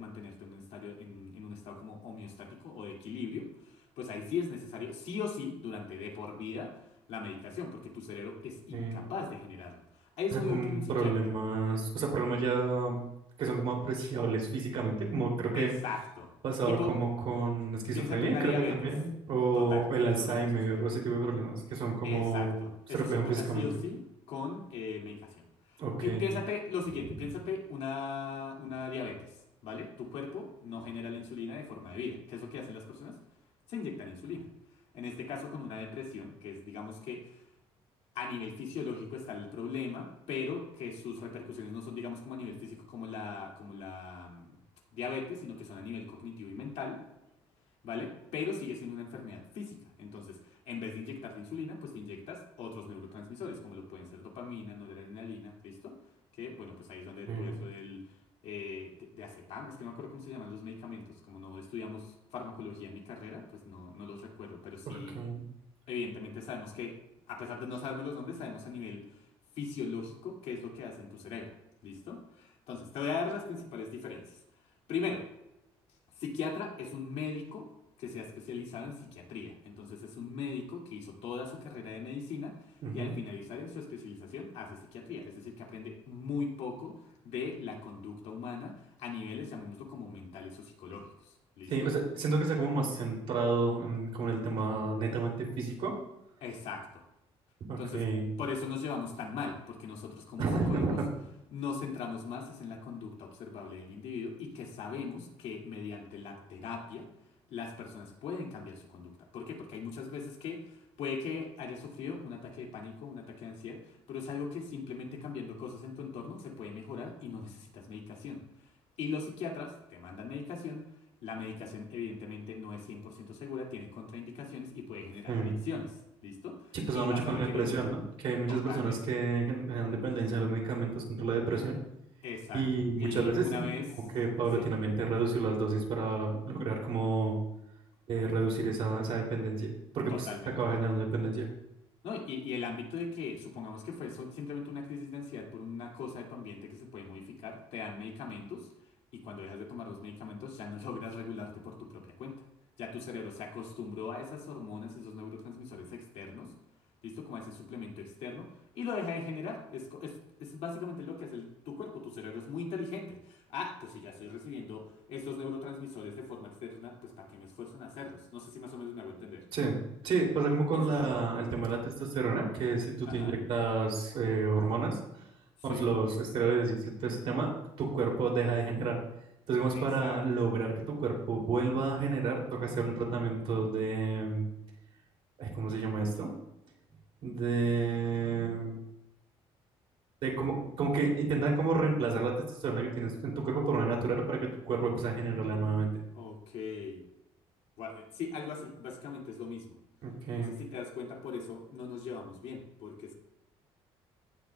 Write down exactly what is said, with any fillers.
mantenerte en un, estadio, en, en un estado como homeostático o de equilibrio, pues ahí sí es necesario, sí o sí, durante de por vida, la meditación, porque tu cerebro es incapaz de generarlo. Ahí es un problemas, o sea, problemas ya que son como apreciables físicamente, como creo que Exacto. pasaba tipo, como con esquizofrenia, creo que también, o Total. el Alzheimer, o ese tipo de problemas que son como Exacto. se refieren físicamente. Sí o sí, con eh, meditación. Okay. Piénsate lo siguiente, piénsate una, una diabetes, ¿vale? Tu cuerpo no genera la insulina de forma debida. ¿Qué es lo que hacen las personas? Se inyectan insulina. En este caso con una depresión, que es, digamos que a nivel fisiológico está el problema, pero que sus repercusiones no son, digamos, como a nivel físico como la, como la diabetes, sino que son a nivel cognitivo y mental, ¿vale? Pero sigue siendo una enfermedad física. Entonces, en vez de inyectar insulina, pues te inyectas otros neurotransmisores, como lo pueden ser dopamina, noradrenalina, ¿listo? Que, bueno, pues ahí es donde todo eso del, eh, de acetam, es que no me acuerdo cómo se llaman los medicamentos, como no estudiamos farmacología en mi carrera, pues no, no los recuerdo, pero sí, okay. evidentemente sabemos que, a pesar de no saber los nombres, sabemos a nivel fisiológico qué es lo que hace en tu cerebro, ¿listo? Entonces, te voy a dar las principales diferencias. Primero, psiquiatra es un médico que se ha especializado en psiquiatría, entonces es un médico que hizo toda su carrera de medicina uh-huh. y al finalizar su especialización hace psiquiatría, es decir, que aprende muy poco de la conducta humana a niveles, llamémoslo como mentales o psicológicos. ¿Listo? Sí, o sea, siento que está como más centrado en, como en el tema netamente físico. Exacto. Entonces, okay. por eso nos llevamos tan mal, porque nosotros como psicólogos nos centramos más en la conducta observable del individuo y que sabemos que mediante la terapia las personas pueden cambiar su conducta. ¿Por qué? Porque hay muchas veces que puede que hayas sufrido un ataque de pánico, un ataque de ansiedad, pero es algo que simplemente cambiando cosas en tu entorno se puede mejorar y no necesitas medicación. Y los psiquiatras te mandan medicación, la medicación evidentemente no es cien por ciento segura, tiene contraindicaciones y puede generar mm. adicciones. ¿Listo? Sí, pues mucho con la depresión, ¿no? Que hay muchas personas que generan dependencia de los medicamentos contra la depresión. Exacto. Y muchas y veces, vez, como que paulatinamente sí. reducir las dosis para lograr como eh, reducir esa, esa dependencia. Porque pues, acaba generando dependencia. No, y, y el ámbito de que, supongamos que fue simplemente una crisis de ansiedad por una cosa de tu ambiente que se puede modificar, te dan medicamentos y cuando dejas de tomar los medicamentos ya no logras regularte por tu propia cuenta. Ya tu cerebro se acostumbró a esas hormonas, esos neurotransmisores externos, ¿listo? Como a ese suplemento externo, y lo deja de generar. Es, es, es básicamente lo que hace el, tu cuerpo. Tu cerebro es muy inteligente. Ah, pues si ya estoy recibiendo estos neurotransmisores de forma externa, pues ¿para qué me esfuerzo en hacerlos? No sé si más o menos me hago entender. Sí, sí, pasa como con la, el tema de la testosterona, que si tú te inyectas eh, hormonas, con sí. los esteroides y todo ese tema, tu cuerpo deja de generar. Entonces, digamos, para lograr que tu cuerpo vuelva a generar, toca hacer un tratamiento de... ¿Cómo se llama esto? De... de como, como que intentar como reemplazar la testosterona que tienes en tu cuerpo por una natural para que tu cuerpo empiece a generarla nuevamente. Ok. Bueno, sí, algo así, básicamente es lo mismo. Okay. No sé si te das cuenta, por eso no nos llevamos bien, porque es...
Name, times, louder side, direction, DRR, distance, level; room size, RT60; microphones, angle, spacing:
voice 1, 0.0-11.1 15.5-16.3 16.7-17.0 17.9-18.9 19.5-19.8 20.1-20.8 22.0-24.0 24.3-33.2 33.7-34.5 34.9-37.4 38.1-44.6 44.9-47.0 47.8-56.0 56.4-58.2 58.4-65.2 65.9-67.0 67.3-69.2 69.6-71.5 71.8-74.4 74.9-75.3 76.1-77.7 78.0-91.9 96.4-97.0 97.8-98.0 98.4-101.0 101.5-107.1 107.5-118.7 119.0-120.9 121.2-127.7 128.5-129.0 132.2-132.6 133.0-133.9 134.6-134.7 140.1-140.7 142.0-148.7 149.1-152.4 152.8-156.5 157.0-169.5 170.7-170.8 173.1-173.5 175.6-175.9 179.7-180.4 190.6-190.7 196.2-197.0 197.8-199.8 200.3-203.1, left 5 dB, 75° left, 0 dB, 2.3 m, -40 dB
voice 2, 10.3-13.0 13.4-15.7 16.4-22.6 22.9-23.7 25.8-26.2 57.3-57.6 64.9-65.4 82.8-83.1 91.7-95.9 97.7-98.3 100.4-101.1 125.3-125.6 126.7-131.8 132.5-133.7 134.1-137.4 138.1-140.3 140.6-141.5 169.5-169.8 170.0-175.0 175.6-177.5 177.8-179.0 179.5-184.5 185.4-186.3 187.2-188.8 190.2-195.9 200.0-200.6, right 4 dB, 60° right, 0 dB, 2.8 m, -31 dB
17.0 x 7.7 x 2.3 m, 0.87 s
cardioid pair, 165°, 11 cm